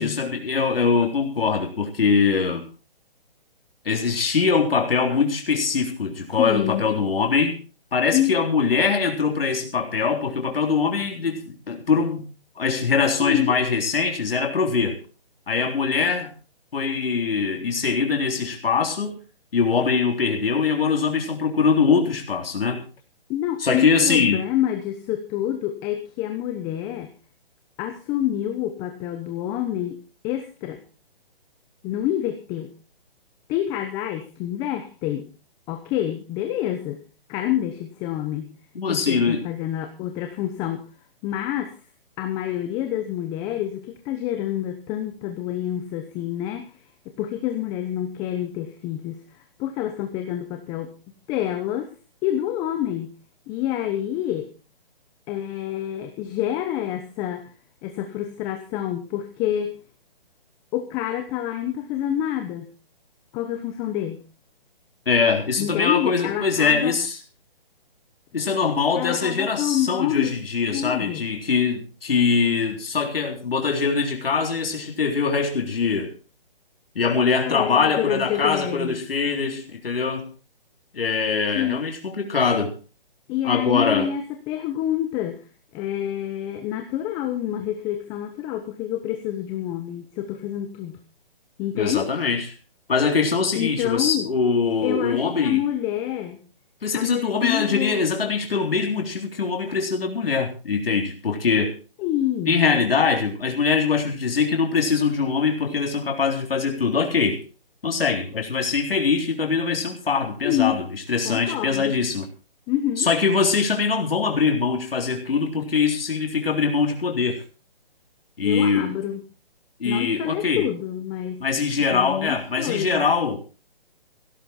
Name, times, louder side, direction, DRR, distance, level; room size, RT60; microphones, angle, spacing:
voice 1, 0.0-2.6 3.9-7.6 7.9-12.2 12.6-15.0 15.5-16.3 16.7-19.2 19.5-22.8 23.6-24.4 38.7-39.4 65.1-67.2 68.3-76.1 77.0-80.3 80.9-82.8 83.4-84.1 91.7-92.5 92.9-95.6 96.8-101.7 102.5-107.4 107.8-112.3 113.0-117.4 118.4-118.9 119.8-120.6 121.4-123.4, left 5 dB, 75° left, 3 dB, 3.7 m, -22 dB
voice 2, 6.4-6.9 8.1-8.4 13.2-13.6 23.3-27.1 27.8-30.0 30.2-30.8 31.8-32.7 33.5-35.3 35.7-37.0 37.3-38.6 38.9-40.8 41.2-41.8 42.2-46.7 47.1-50.9 51.3-51.9 52.2-53.1 53.5-54.5 55.3-57.5 57.8-59.7 60.7-62.7 63.3-64.2 65.6-66.9 69.0-70.3 70.7-71.3 77.4-79.0 81.6-81.9 83.3-85.5 85.7-91.0 91.6-92.2 93.5-94.3 94.8-96.4 96.9-98.0 102.0-102.6 110.4-110.7 111.2-112.0 112.7-113.1 118.4-119.2 119.8-121.4 121.9-123.1, left 12 dB, 15° left, 6 dB, 1.0 m, -27 dB
16.5 x 13.5 x 4.4 m, 0.34 s
hypercardioid pair, 160°, 29 cm